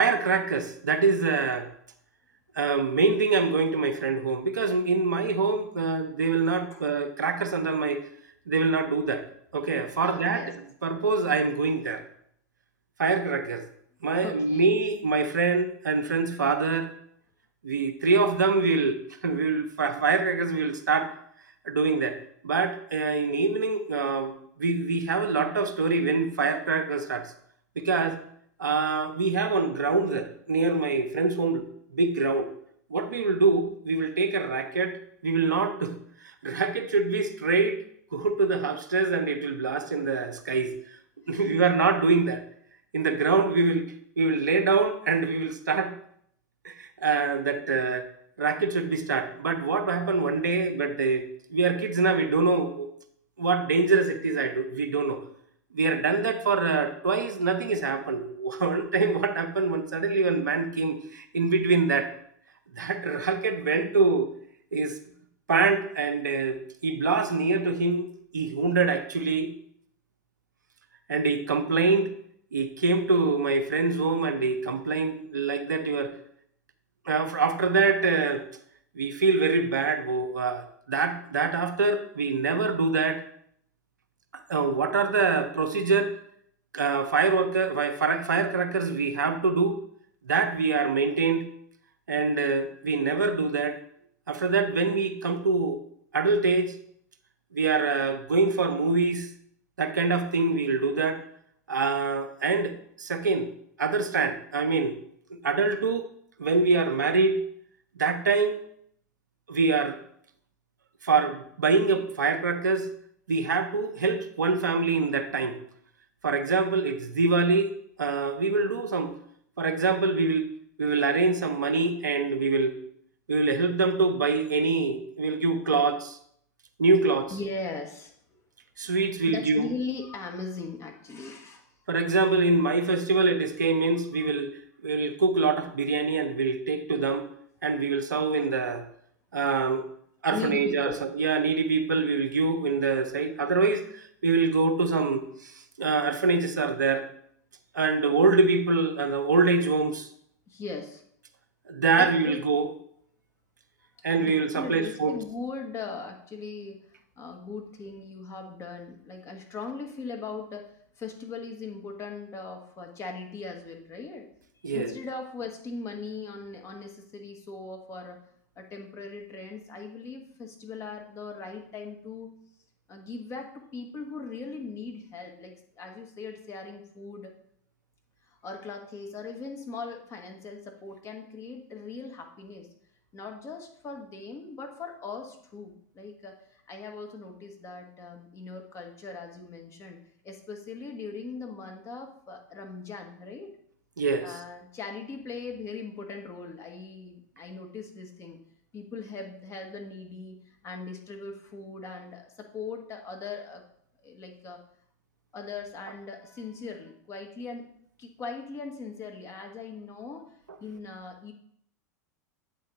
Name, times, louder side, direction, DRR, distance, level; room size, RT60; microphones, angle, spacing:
voice 1, 0.0-1.7 2.6-8.1 8.5-9.2 9.5-10.4 10.8-12.0 13.0-13.6 14.0-16.9 17.6-21.1 21.6-22.2 22.4-27.3 27.8-28.2 28.6-31.6 31.9-32.5 32.9-35.0 35.2-35.9 36.4-37.8 38.1-40.7 41.3-42.4 42.9-43.8 44.2-45.9 46.6-48.1 48.4-52.9 53.4-55.2 55.7-62.1 62.7-64.3 64.7-65.0 65.5-68.1 68.3-69.5 71.1-72.1 72.5-76.1 77.1-78.4 78.9-83.2 84.3-86.1 86.7-89.8 90.2-91.4 92.1-93.8 94.3-95.8 96.1-96.8 97.5-99.3 99.8-101.2 101.7-103.5 103.8-105.0 105.3-106.1 106.4-107.4 108.0-108.6 109.5-110.0 111.0-112.9 113.3-115.6 116.2-117.7 118.0-119.1 119.6-120.5 120.8-122.7 123.3-126.2 126.8-127.3 128.8-129.7 131.9-134.5 134.8-137.3 137.6-138.8 139.3-139.8 140.2-145.5 145.8-147.1 147.7-150.1 151.7-152.7 154.0-155.2 164.6-164.9 194.0-194.3, right 4 dB, 85° right, 8 dB, 0.6 m, -25 dB
voice 2, 10.0-10.5 14.1-14.8 41.3-41.7 127.3-128.1 128.8-128.9 129.3-131.7 134.2-134.3 140.3-141.0 150.5-151.0 152.0-152.4 154.2-164.3 164.7-168.2 168.6-172.3 172.9-177.3 178.4-182.7 183.1-190.0 190.2-193.5 194.2-198.4 198.7-203.6 204.0-204.6 205.3-207.7 208.0-210.3 210.6-211.3, left 4 dB, 30° left, 4 dB, 1.1 m, -39 dB
8.3 x 3.6 x 3.9 m, 0.69 s
hypercardioid pair, 90°, 10 cm